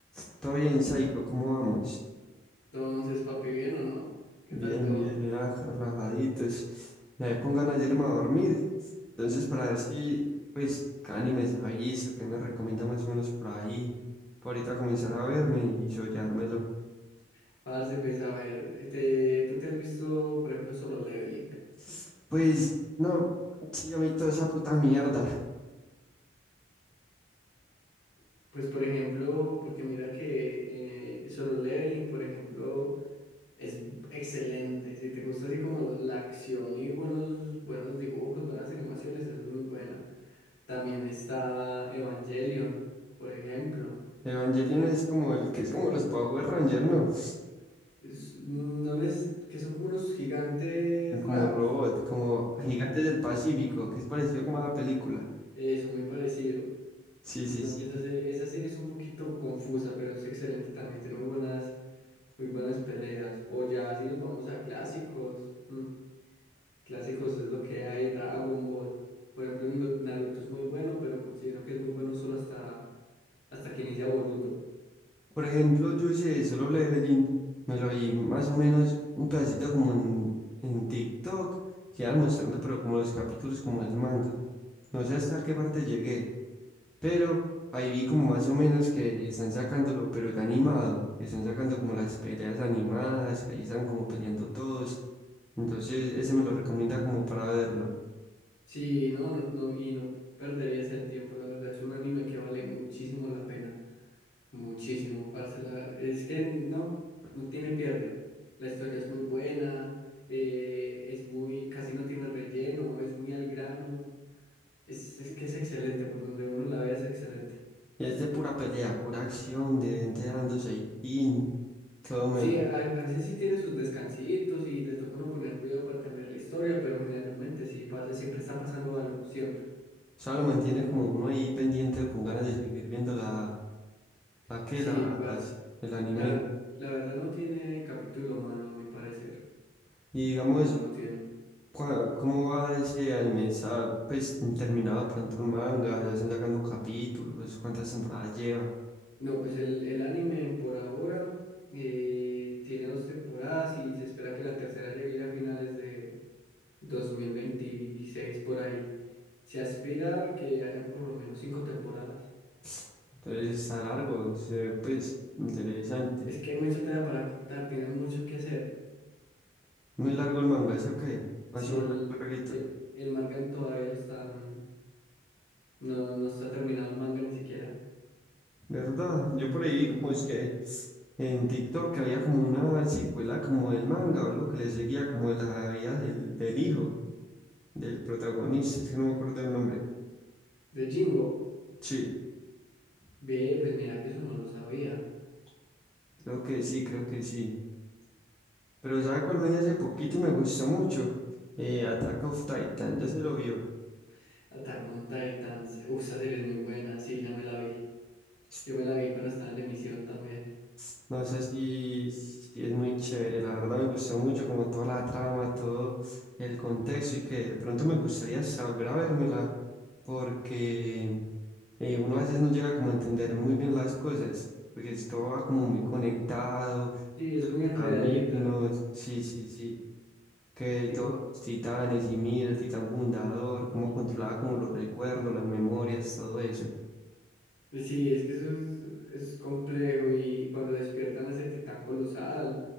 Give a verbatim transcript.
Todo bien, Saiko, ¿cómo vamos? Entonces, papi, ¿bien o no? ¿Qué tal Bien, todo? bien, mira, relajaditos. Me pongo ganas de irme a dormir. Entonces, para ver si, pues, qué animes ha visto, que me recomienda más o menos por ahí. Por ahorita comenzar a verme y soñármelo. Parce, pues a ver, te- ¿tú te has visto, por ejemplo, Solo Leveling? Pues, no, sí, yo vi toda esa puta mierda. Pues, por ejemplo, porque mira que eh, Solo Leveling, por ejemplo, es excelente. Si te gusta así como la acción y buenos, buenos dibujos, buenas animaciones, es muy buena. También está Evangelion, por ejemplo. Evangelion es como el que es como los Power Rangers, ¿no? Es- no les, que son como unos gigantes Como raros. robot, como Gigantes del Pacífico, que es parecido como a la película. Eso, muy parecido. Sí, sí, Sino que esa sí. serie, esa serie es un poquito confusa, pero es excelente también. Tiene muy buenas, muy buenas peleas. O ya si nos vamos a clásicos. mm, Clásicos es lo que hay, Dragon Ball. Por ejemplo, Nu- Naruto es muy bueno, pero considero que es muy bueno solo hasta, hasta que inicia Boruto. Por ejemplo, yo sé Solo Leveling, me lo vi más o menos un pedacito como en, en TikTok, que iban mostrando, pero como los capítulos como el manga. No sé hasta qué parte llegué, pero ahí vi como más o menos que están sacándolo, pero ya animado, que están sacando como las peleas animadas, que ahí están como peleando todos. Entonces, ese me lo recomienda como para verlo. Sí, no, no, no, y no perderías el tiempo, la verdad. Es un anime que vale muchísimo la pena. Muchísimo, parce. la- Es que no, no tiene pierde. La historia es muy buena, eh, es muy, casi no tiene relleno, es muy al grano. Es, es que es excelente, por donde uno la vea es excelente. Y es de pura pelea, pura acción, de gente dándose y todo Sí, a, melo. a veces sí tiene sus descansitos y le toca a uno poner cuidado para entender la historia, pero generalmente sí, parce, siempre está pasando algo, siempre. Solo mantiene como uno ahí pendiente con ganas de seguir viendo la, la que Sí, la, parce. las- el La, anime. la verdad no tiene capítulo malo, a mi parecer. Y No, digamos, no tiene. cua- ¿cómo va ese anime? ¿Está pues terminado pronto el manga? ¿Ya están sacando capítulos? ¿Cuántas temporadas lleva? No, pues el, el anime por ahora eh, tiene dos temporadas y se espera que la tercera llegue a finales de dos mil veintiséis por ahí. Se aspira a que hayan por lo menos cinco temporadas. Entonces está largo, se ve pues interesante. Es que hay mucha tela para cortar, tienen mucho que hacer. Muy largo el manga, ¿eso qué? Más o Sí, menos el, larguito. el, el manga todavía lo están, no, no está terminado el manga ni siquiera. ¿Verdad? Yo por ahí como es que en TikTok había como una secuela como del manga, o lo que le seguía como de la vida del, del hijo del protagonista, es que no me acuerdo el nombre. De Jingo, Sí, ve, pues mira que eso no lo sabía. creo que sí, creo que sí. Pero ¿sabe cuál me vi hace poquito y me gustó mucho? Eh, Attack of Titan, ya se lo vio. Attack on Titans, uf, esa serie es muy buena, sí, ya me la vi. Yo me la vi, pero estaba en emisión también. No sé si, si es muy chévere, la verdad me gustó mucho como toda la trama, todo el contexto y que de pronto me gustaría saber a vérmela porque eh, uno a veces no llega como a entender muy bien las cosas, porque es todo va como muy conectado, Sí, es muy enredadita. caminos, sí, sí, sí. Que Y, todos los titanes y mira, el titán fundador, cómo controlaba como los recuerdos, las memorias, todo eso. sí, es que eso es, es complejo y cuando despiertan a ese titán colosal.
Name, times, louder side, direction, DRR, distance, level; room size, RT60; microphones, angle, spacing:
voice 1, 0.2-2.0 4.5-6.9 7.2-8.6 9.2-10.2 10.6-13.9 14.4-16.6 21.8-22.0 22.3-22.7 23.0-23.3 23.7-25.4 44.2-47.3 51.1-55.3 57.2-57.7 75.4-77.3 77.7-80.3 80.6-81.5 81.9-84.4 84.9-86.2 87.0-87.4 87.7-94.9 95.6-97.9 118.0-121.5 122.1-122.5 130.2-133.5 134.5-135.4 135.8-136.4 140.1-140.7 141.7-148.7 162.6-162.8 163.2-165.1 165.4-166.3 170.0-171.2 171.5-171.8 172.2-172.6 178.7-180.8 181.2-186.9 187.7-189.8 191.8-192.1 196.3-197.5 198.8-201.1 201.6-203.6 208.5-208.6 210.8-219.5 220.1-221.2 221.8-224.4 224.8-227.0 227.8-229.7 230.6-231.1 231.5-236.7, left 1 dB, 5° left, -6 dB, 0.4 m, -30 dB
voice 2, 2.7-4.1 4.5-5.1 17.6-21.6 28.5-32.9 33.6-40.0 40.7-42.8 43.2-44.0 48.0-51.6 52.6-52.9 54.3-54.5 55.6-56.6 57.5-61.7 62.4-65.4 65.7-65.9 66.9-69.0 69.4-72.8 73.5-74.5 98.7-100.1 100.4-103.8 104.5-106.9 107.3-108.1 108.6-109.9 110.3-114.1 114.9-117.5 122.4-129.6 134.8-135.5 136.1-136.4 136.8-139.4 140.5-141.2 148.0-148.1 149.2-151.3 151.7-156.1 156.8-158.9 159.5-162.2 166.3-168.7 171.6-172.2 172.4-172.6 172.9-174.6 175.8-177.8 179.8-180.2 190.7-191.3 193.2-195.0 204.2-207.8 208.6-210.4 227.2-228.5 230.9-231.2 237.7-242.6, left 1 dB, 70° left, -6 dB, 1.2 m, -34 dB
4.2 x 2.2 x 2.7 m, 1.2 s
head